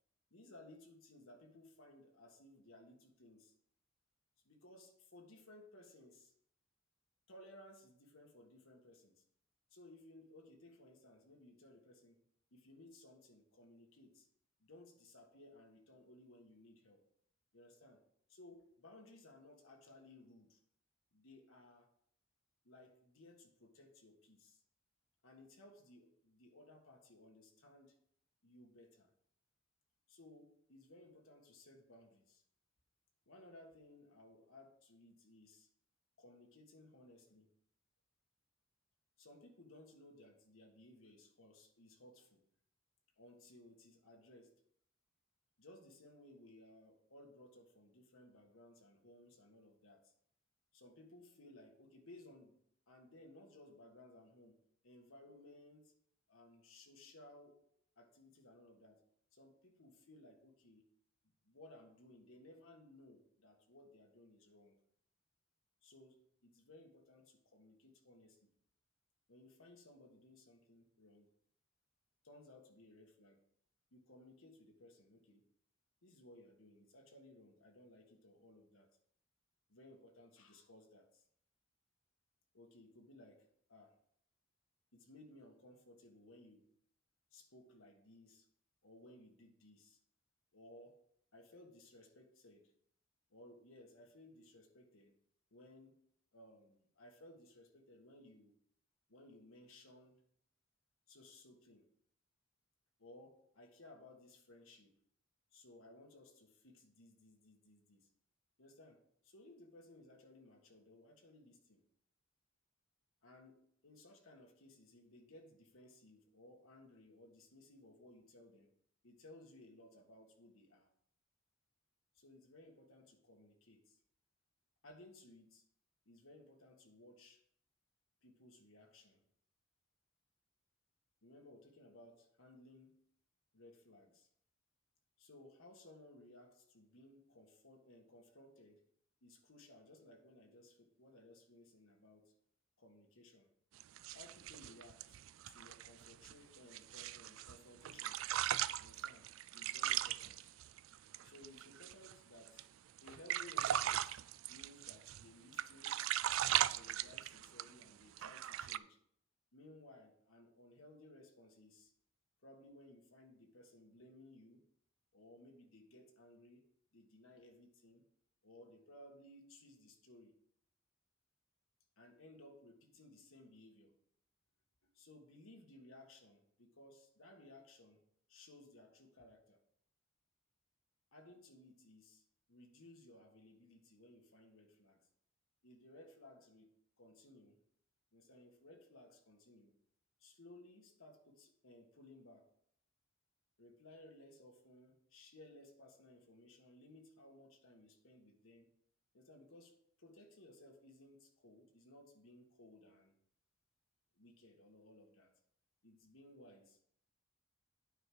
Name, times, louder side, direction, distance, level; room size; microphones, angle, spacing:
voice 1, 0.3-3.5 4.4-6.3 7.3-9.2 9.7-12.2 12.5-14.3 14.6-17.0 17.5-18.0 18.3-20.6 21.1-21.9 22.6-24.6 25.2-28.0 28.4-29.1 30.1-32.4 33.3-35.7 36.2-37.5 39.2-42.4 43.2-44.5 45.6-50.1 50.7-55.9 56.3-57.6 58.0-59.0 59.3-60.9 61.4-64.8 65.8-68.5 69.3-71.3 72.2-73.4 73.9-75.5 76.0-78.9 79.7-81.2 82.5-84.0 84.9-86.7 87.3-88.5 88.8-90.0 90.5-91.0 91.3-92.7 93.3-95.1 95.5-96.1 96.3-98.6 99.1-100.2 101.1-101.9 103.0-105.0 105.5-108.1 108.6-111.8 113.2-118.7 119.0-120.9 122.1-124.0 124.8-125.6 126.0-127.4 128.2-129.2 131.2-133.0 133.5-134.3 135.2-138.9 139.2-142.3 142.8-143.5 144.1-145.2 145.4-148.2 148.8-150.5 151.2-152.7 153.0-156.0 156.4-159.0 159.5-161.9 162.4-164.7 165.1-168.1 168.4-170.4 172.0-174.0 174.8-178.0 178.3-179.6 181.1-185.0 185.6-186.7 187.0-187.6 188.1-189.7 190.2-192.5 193.6-198.7 199.1-203.1 204.1-205.3 205.8-206.8, left 1 dB, 85° left, 1.6 m, -60 dB
Washing Feet in water, 143.8-147.6 147.8-152.1 152.5-152.6 153.0-155.2 155.5-157.8 158.2-158.8, right 12 dB, 75° right, 0.3 m, -38 dB
9.1 x 4.9 x 6.1 m
head